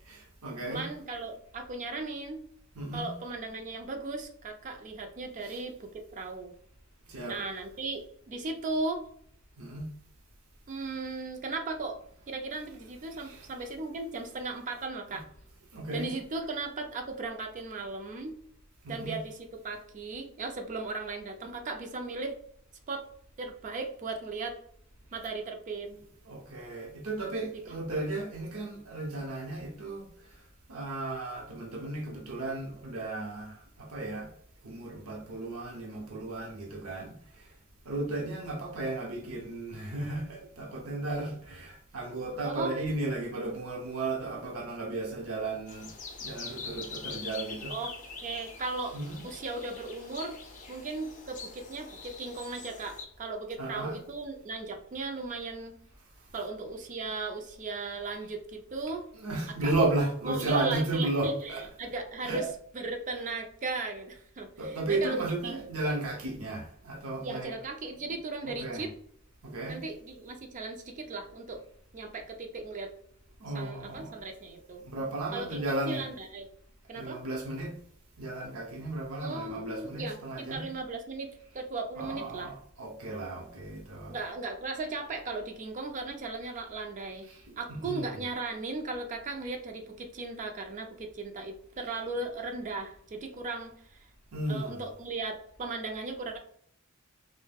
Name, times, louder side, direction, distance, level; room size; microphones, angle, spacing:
voice 1, 0.1-0.8 2.8-3.1 5.4-5.6 7.1-7.4 9.6-9.9 13.1-13.5 15.1-15.2 15.7-16.1 18.8-19.2 25.9-26.0 26.3-30.1 30.7-34.3 34.6-37.5 37.8-45.9 46.2-47.7 48.9-49.2 53.6-54.0 59.1-61.6 62.2-62.5 64.6-67.5 68.4-68.9 69.4-69.8 73.4-74.2 74.8-76.1 76.9-77.7 78.2-80.6 82.0-84.2 87.3-88.2 94.3-94.8, right 2 dB, 75° right, 0.7 m, -34 dB
voice 2, 0.7-2.4 2.9-6.5 7.3-9.0 10.7-12.0 12.3-15.2 15.9-18.3 18.9-22.4 22.9-23.0 23.4-24.6 25.1-25.9 27.5-27.6 42.4-42.8 47.7-47.9 48.2-48.9 49.2-50.4 50.7-55.7 56.3-59.1 59.6-59.7 60.2-65.2 65.4-65.6 67.2-68.9 69.7-71.6 71.9-72.9 73.5-74.8 75.3-76.5 76.9-77.2 79.2-82.5 84.1-87.3 87.6-94.1 94.5-96.4, right 3 dB, 35° right, 0.4 m, -37 dB
sound 1, 45.7-53.0, left 4 dB, 35° left, 0.5 m, -44 dB
2.2 x 2.1 x 3.3 m
head